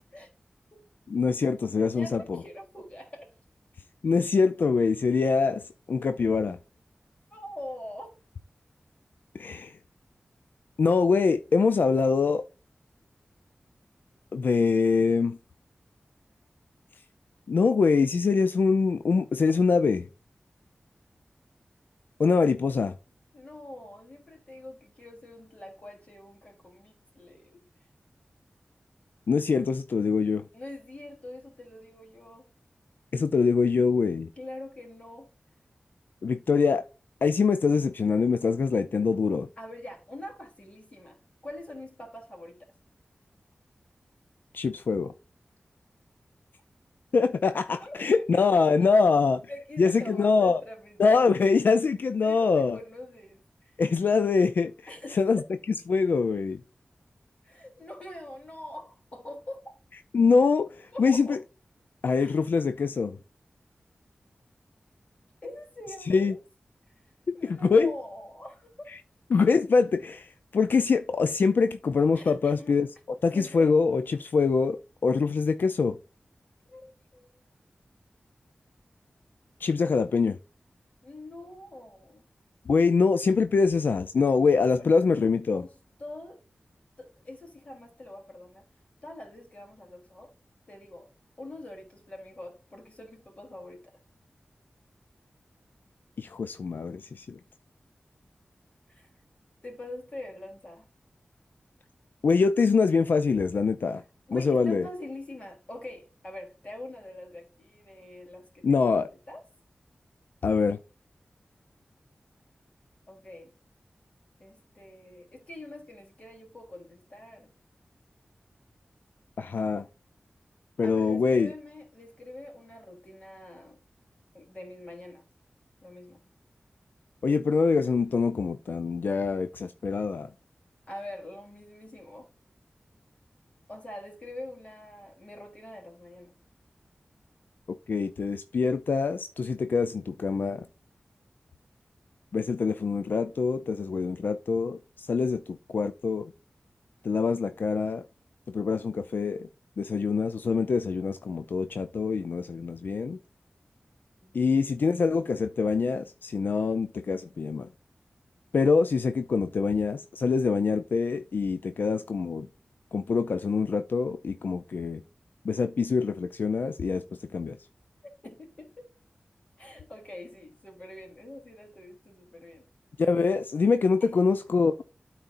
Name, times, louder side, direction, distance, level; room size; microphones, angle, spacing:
voice 1, 1.1-2.4 4.0-5.6 5.9-6.6 9.3-9.7 10.8-12.4 14.3-15.4 17.5-20.0 22.2-22.9 29.3-30.4 33.1-34.3 36.2-36.8 37.2-39.5 44.5-45.1 47.1-49.4 49.8-50.6 51.0-52.8 53.8-54.7 55.1-55.4 55.9-56.6 60.1-61.4 62.0-63.2 66.1-66.3 67.3-67.9 69.3-72.9 73.2-74.8 75.0-76.0 79.6-80.4 82.7-85.6 96.2-97.4 102.2-104.0 104.3-104.9 108.6-109.1 110.4-110.8 119.4-119.8 120.8-121.5 127.2-130.3 137.7-140.6 142.3-146.3 147.0-148.0 148.5-149.5 149.8-153.2 154.3-157.7 158.5-162.5 162.9-165.0 165.4-167.0 167.3-167.6 173.0-174.8, left 4 dB, 80° left, 0.5 m, -24 dB
voice 2, 1.8-3.3 7.3-8.1 23.3-27.6 30.5-32.5 34.3-35.3 39.6-42.7 47.8-48.2 48.5-48.9 49.5-51.4 52.2-53.8 54.9-55.5 57.4-59.7 60.9-61.4 62.2-62.4 65.4-66.4 67.3-68.9 72.1-72.8 73.3-73.7 76.7-77.3 81.0-82.2 85.5-86.4 87.0-88.6 89.0-90.3 90.7-91.1 91.4-93.9 98.9-99.1 99.6-100.9 103.9-109.4 113.1-113.5 114.4-117.5 120.8-123.8 124.3-125.3 125.8-126.3 130.9-132.3 133.7-136.4 154.2-154.4 168.2-168.9 169.6-172.6 174.0-174.1, left 1 dB, 40° left, 3.3 m, -44 dB
12.5 x 4.2 x 2.6 m
wide cardioid pair, 110°, 3 cm